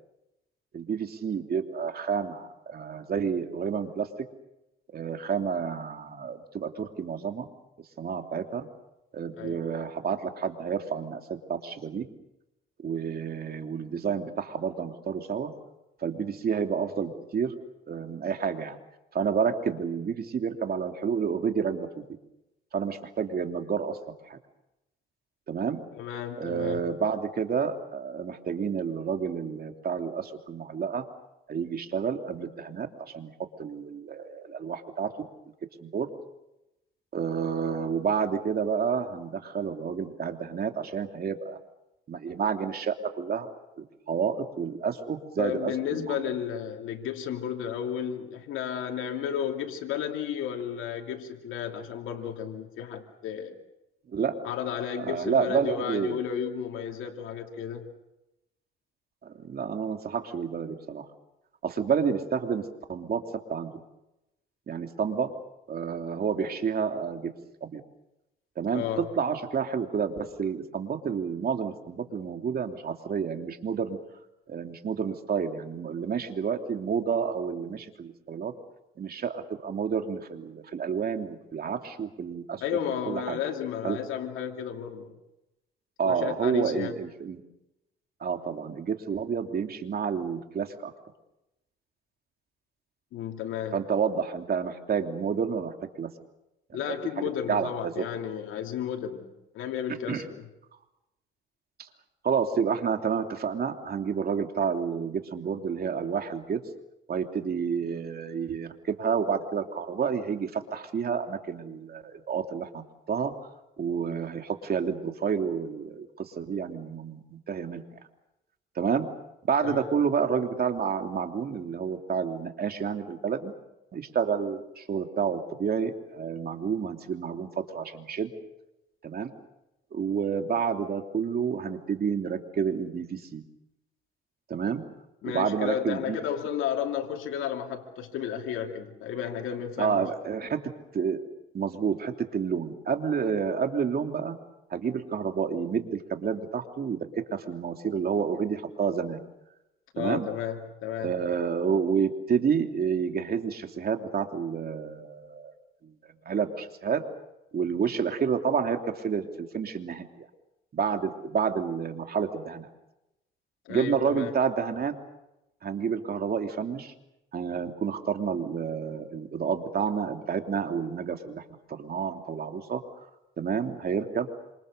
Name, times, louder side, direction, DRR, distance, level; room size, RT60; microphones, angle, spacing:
voice 1, 0.7-4.1 4.9-7.4 8.0-8.7 9.1-12.1 12.8-15.5 16.0-17.5 17.9-18.8 19.1-22.0 22.7-24.0 24.3-24.4 25.5-25.8 26.4-31.0 31.5-32.9 33.1-33.3 33.6-35.1 35.8-36.1 37.1-41.6 42.1-43.5 43.8-46.3 54.1-54.4 55.0-56.2 59.2-61.0 61.6-63.2 63.5-63.7 64.7-65.4 65.7-67.3 67.6-67.8 68.6-74.0 74.5-78.5 79.0-82.6 83.1-83.4 83.8-84.0 86.0-87.4 88.2-90.9 93.7-96.1 96.8-98.1 100.1-100.2 102.2-106.6 107.1-113.3 113.8-117.8 118.7-119.1 119.4-123.5 123.9-128.3 129.0-129.3 129.9-133.4 134.5-134.8 135.2-136.2 139.8-140.6 140.9-141.2 141.5-144.3 144.7-149.2 150.0-150.3 151.0-155.5 155.8-155.9 156.2-157.0 157.5-160.0 160.7-162.7 163.7-164.9 165.6-166.9 167.3-171.4 171.7-172.8 173.4-174.3, right 6 dB, 50° right, 5 dB, 3.0 m, -29 dB
voice 2, 25.9-26.8 45.4-53.6 54.4-57.8 68.7-69.1 82.6-85.1 86.0-86.9 93.1-93.8 96.7-100.5 119.6-119.8 135.2-140.1 149.9-151.1 163.7-164.3, left 9 dB, 90° left, 3 dB, 2.8 m, -33 dB
27.0 x 26.5 x 6.7 m, 0.91 s
cardioid pair, 90°, 20 cm